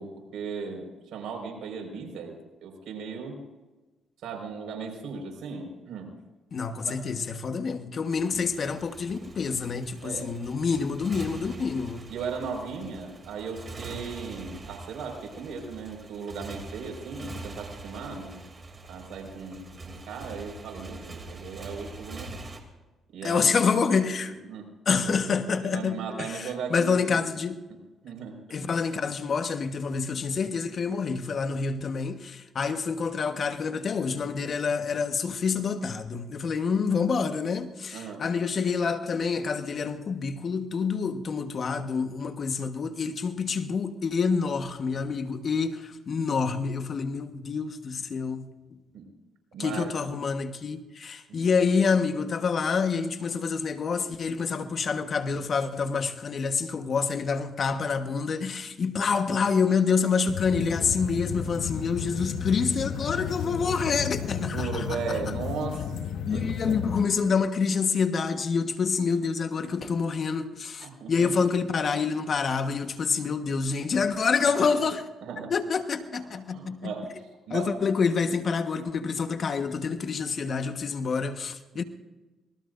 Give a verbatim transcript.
Porque chamar alguém pra ir ali, velho, eu fiquei meio, sabe, um lugar meio sujo, assim. Hum. Não, com certeza, isso é foda mesmo. Porque o mínimo que você espera é um pouco de limpeza, né? Tipo assim, no mínimo, do mínimo, do mínimo. E eu era novinha, aí eu fiquei, ah, sei lá, fiquei com medo, né? O lugar meio feio, assim, eu tava acostumado a sair com um cara, aí eu falei, é hoje que eu vou morrer. E É hoje que eu vou morrer. Hum. Mas falando em caso de. E falando em caso de morte, amigo, teve uma vez que eu tinha certeza que eu ia morrer, que foi lá no Rio também. Aí eu fui encontrar o cara que eu lembro até hoje. O nome dele era, era Surfista Dotado. Eu falei, hum, vambora, né? Uhum. Amigo, eu cheguei lá também, a casa dele era um cubículo, tudo tumultuado, uma coisa em cima do outro. E ele tinha um pitbull enorme, amigo, enorme. Eu falei, meu Deus do céu. O que que eu tô arrumando aqui? E aí, amigo, eu tava lá e a gente começou a fazer os negócios. E aí ele começava a puxar meu cabelo. Eu falava que tava machucando ele assim que eu gosto. Aí me dava um tapa na bunda. E plau, plau. E eu, meu Deus, tá machucando. Ele é assim mesmo. Eu falando assim, meu Jesus Cristo, é agora que eu vou morrer. Pô, velho, nossa. E aí, amigo, começou a me dar uma crise de ansiedade. E eu, tipo assim, meu Deus, é agora que eu tô morrendo. E aí eu falando com ele parar e ele não parava. E eu, tipo assim, meu Deus, gente, é agora que eu vou morrer. Aí eu falei com ele, velho, sem parar agora, que minha pressão tá caindo, eu tô tendo crise de ansiedade, eu preciso ir embora. Ele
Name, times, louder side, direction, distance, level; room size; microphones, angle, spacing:
voice 1, 0.0-3.4 4.2-6.1 6.8-7.0 10.0-10.3 12.1-18.4 18.9-22.4 23.1-23.7 24.5-24.6 24.9-25.2 25.6-27.3 28.0-28.4 37.9-38.3 48.9-49.1 49.5-49.9 51.3-51.4 64.3-66.0 66.3-66.4 66.7-66.8 70.8-71.3 74.4-74.7 75.2-75.5 76.1-76.2 76.5-77.1 77.5-77.7 81.7-81.8, right 5 dB, 75° right, 5.1 m, -37 dB
voice 2, 6.5-12.0 23.2-24.3 24.8-27.6 28.5-48.5 49.6-65.2 66.3-75.0 75.5-76.9 77.5-81.8, left 5 dB, 50° left, 1.3 m, -27 dB
Motorcycle, 8.1-22.6, right 2 dB, 30° right, 2.9 m, -44 dB
Aeroplane Cabin, 60.3-67.0, left 8 dB, 75° left, 0.8 m, -33 dB
26.5 x 20.0 x 2.6 m
cardioid pair, 90°, 0 cm